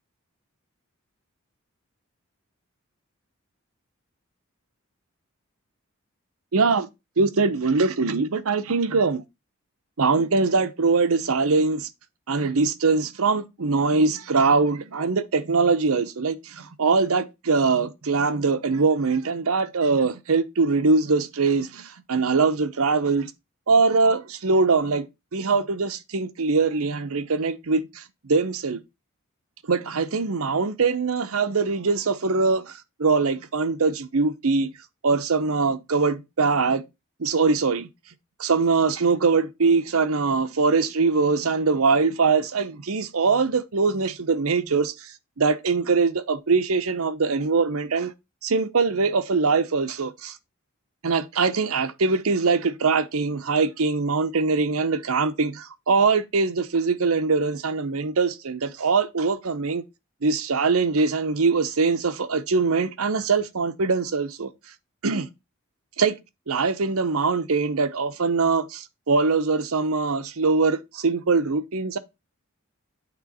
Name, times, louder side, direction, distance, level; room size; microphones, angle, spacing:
voice 1, 6.5-6.9 7.2-9.2 10.0-11.9 12.3-23.3 23.7-25.1 25.3-28.8 29.7-32.7 33.0-34.7 35.0-36.8 37.2-37.9 38.4-48.1 48.4-50.4 51.0-59.8 60.2-64.5 65.0-65.3 66.0-66.2 66.5-72.0, right 4 dB, 75° right, 0.7 m, -22 dB
9.0 x 3.1 x 4.2 m
head